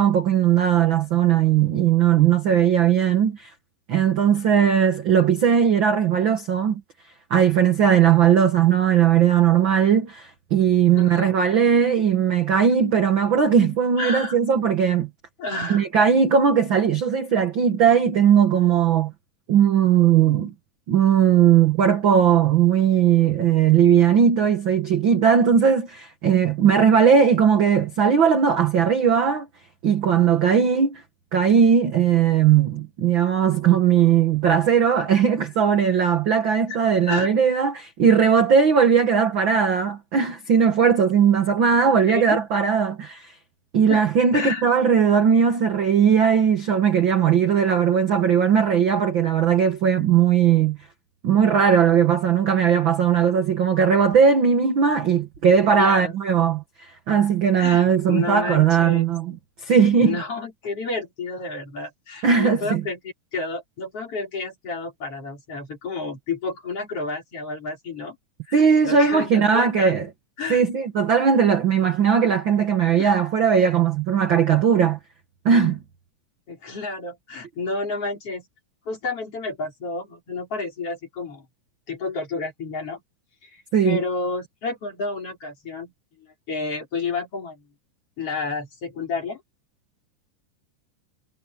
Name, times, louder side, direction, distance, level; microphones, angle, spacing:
voice 1, 0.0-3.5 3.9-6.8 7.3-15.1 15.7-19.1 19.5-20.5 20.9-29.5 29.8-31.0 31.3-43.3 43.7-50.8 51.2-59.3 59.6-60.2 62.2-62.8 68.5-70.1 70.5-75.0 75.4-75.8 83.7-84.0, right 7 dB, 55° right, 1.4 m, -18 dB
voice 2, 10.9-11.3 14.0-14.4 15.4-15.9 36.7-36.8 37.1-37.3 42.0-42.4 43.9-44.1 44.3-44.7 55.8-56.2 57.6-59.1 60.0-68.2 68.5-70.1 70.4-70.6 73.0-73.2 76.5-78.5 78.9-81.5 81.9-83.0 83.4-85.9 86.2-87.7 88.2-89.4, left 3 dB, 40° left, 5.3 m, -30 dB
omnidirectional pair, 4.0 m